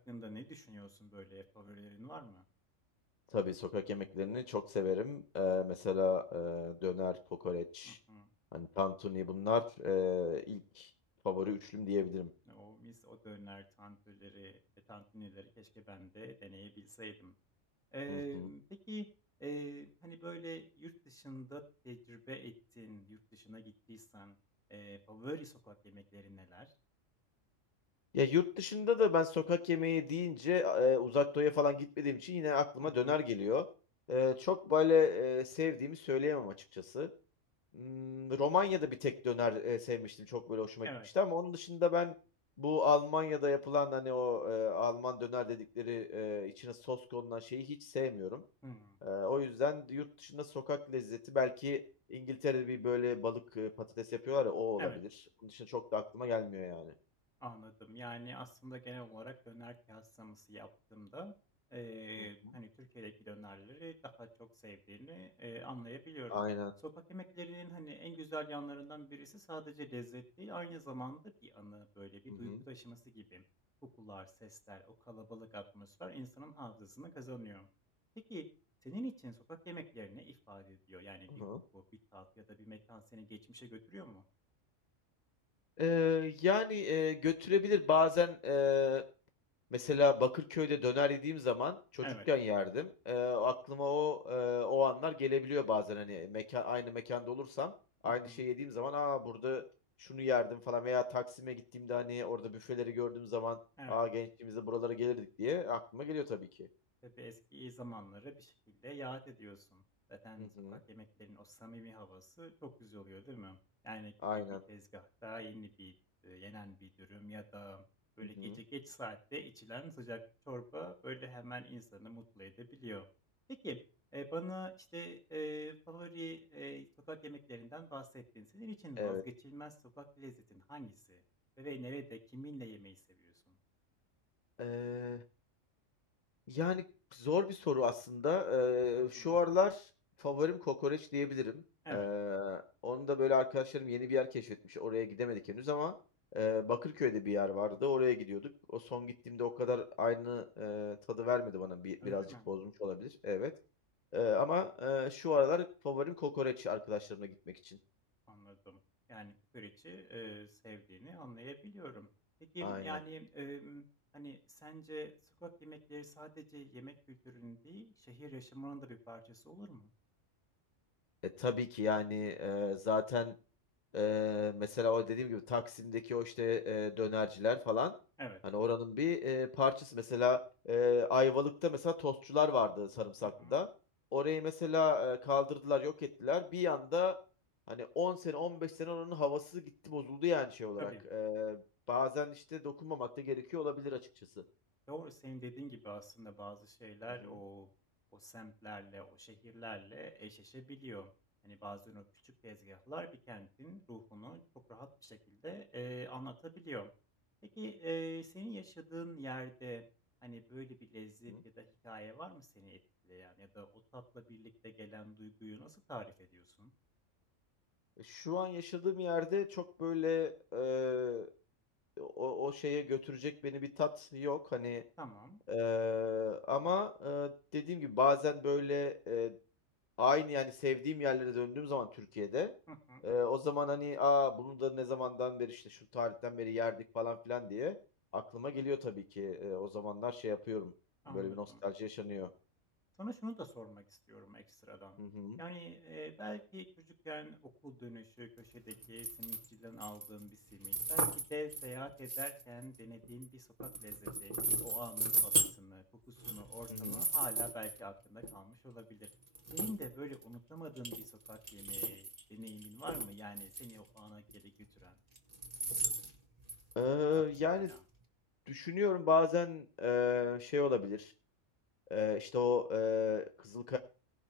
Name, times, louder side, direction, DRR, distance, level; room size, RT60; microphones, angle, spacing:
voice 1, 0.0-2.4 7.8-8.3 12.5-14.6 14.9-17.3 17.9-18.6 18.9-19.1 19.4-24.3 24.7-26.7 32.8-33.2 40.8-41.1 48.6-49.0 54.8-55.0 57.4-61.3 61.7-66.4 66.8-73.4 74.0-77.7 78.3-78.4 78.8-79.4 79.6-81.3 81.7-81.8 82.1-84.2 92.0-92.3 98.3-98.4 103.8-104.0 107.0-108.5 108.8-109.8 110.1-113.6 113.8-115.9 116.2-117.8 118.2-120.2 120.5-123.1 123.6-123.8 124.1-131.2 131.6-133.5 139.0-139.4 141.8-142.1 152.0-152.4 158.3-158.8 159.1-162.1 162.5-163.8 164.1-165.1 165.4-169.9 178.2-178.4 183.2-183.5 190.8-191.0 194.9-197.7 198.1-201.1 201.4-204.4 204.7-206.9 207.6-209.8 210.2-212.8 213.0-216.7 225.0-225.4 232.7-233.0 241.0-241.6 243.0-245.0 245.4-247.4 247.6-254.3 254.6-259.1 259.5-264.5 264.8-265.0 267.1-267.2 267.6-267.8, equal, 5° left, 3 dB, 1.5 m, -48 dB
voice 2, 3.3-7.2 7.4-8.0 8.5-10.9 11.2-12.3 18.1-18.2 28.1-33.6 34.1-37.1 37.7-40.9 41.2-42.1 42.6-48.4 49.0-51.8 52.1-53.7 54.0-54.9 55.4-56.9 66.3-66.7 72.3-72.6 81.3-81.6 85.8-89.0 89.7-97.7 98.0-99.6 100.0-103.6 103.9-106.7 110.4-110.8 114.2-114.6 118.4-118.6 129.0-129.2 134.6-135.2 136.5-136.8 137.1-139.9 140.2-141.6 141.9-145.9 146.3-153.5 154.1-157.3 157.6-157.8 162.6-162.8 171.4-173.3 173.9-177.9 178.4-180.4 180.6-183.7 184.1-187.2 187.7-191.6 191.9-194.0 211.3-211.4 218.0-221.3 222.0-224.8 225.5-229.4 230.0-232.5 233.0-237.8 238.1-240.7 241.1-242.3 245.0-245.4 256.7-257.0 266.8-267.7 268.5-271.1 271.9-273.8, left 5 dB, 45° left, 9 dB, 0.7 m, -34 dB
sound 1, 248.7-249.5 249.8-250.2 250.6-253.2 253.6-255.5 256.2-257.8 258.2-258.3 259.0-259.1 259.4-260.2 260.8-262.2 262.5-263.7 264.0-264.1 264.3-264.4 265.2-266.9 267.1-267.2 267.7-267.8, right 2 dB, 30° right, 1.8 m, -36 dB
17.5 x 6.1 x 4.4 m, 0.36 s
omnidirectional pair, 1.3 m